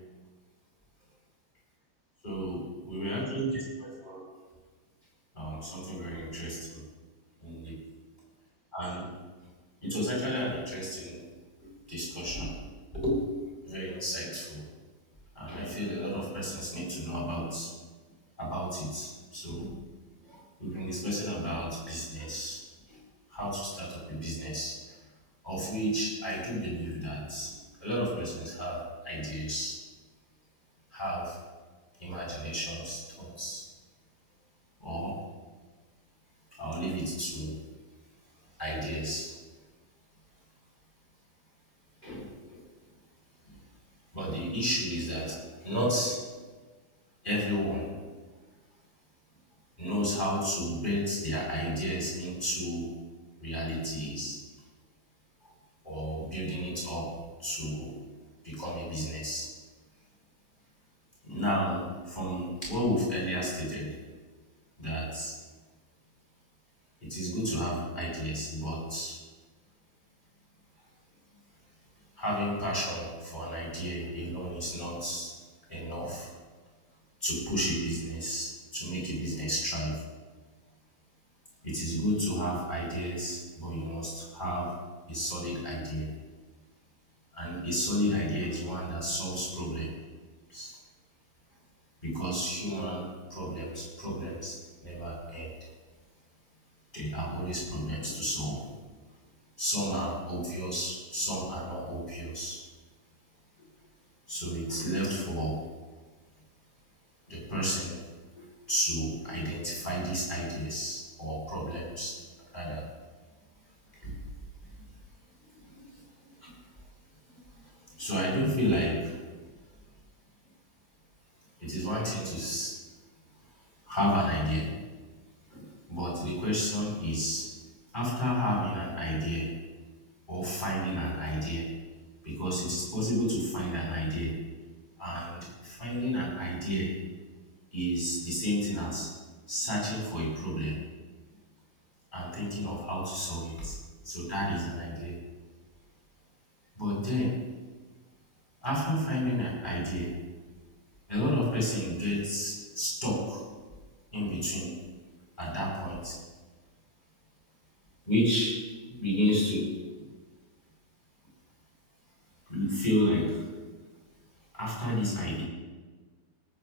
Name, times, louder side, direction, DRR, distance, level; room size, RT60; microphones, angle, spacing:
voice 1, 2.2-4.3 5.3-6.8 7.4-7.8 8.7-9.1 9.8-11.2 11.6-12.6 12.9-14.7 15.4-17.7 18.4-19.7 20.2-22.6 22.9-23.0 23.3-25.0 25.4-29.8 30.9-31.4 32.0-33.6 34.8-35.2 36.6-37.6 38.6-39.3 42.0-42.6 43.4-43.6 44.1-46.4 47.2-48.1 49.8-52.9 53.4-54.4 55.4-55.5 55.8-57.9 58.4-59.5 61.2-64.0 64.8-65.4 67.1-69.2 72.2-75.3 75.7-76.3 77.2-80.0 81.6-84.8 85.1-86.1 87.3-89.9 90.5-90.8 92.0-95.5 96.9-98.7 99.6-102.6 104.3-105.6 107.3-108.0 108.3-112.1 112.5-112.9 114.0-114.1 115.6-116.5 117.5-119.2 121.6-122.8 123.9-124.8 125.5-127.5 127.9-129.5 130.3-131.7 132.2-134.4 135.0-136.9 137.7-139.1 139.5-140.8 142.1-143.8 144.0-145.2 146.8-147.4 148.6-150.1 151.1-153.4 154.1-154.7 155.4-156.2 158.0-158.6 158.9-159.7 162.5-163.5 164.5-165.4, equal, 25° left, -5 dB, 5.2 m, -32 dB
20.5 x 13.5 x 2.6 m, 1.3 s
omnidirectional pair, 2.2 m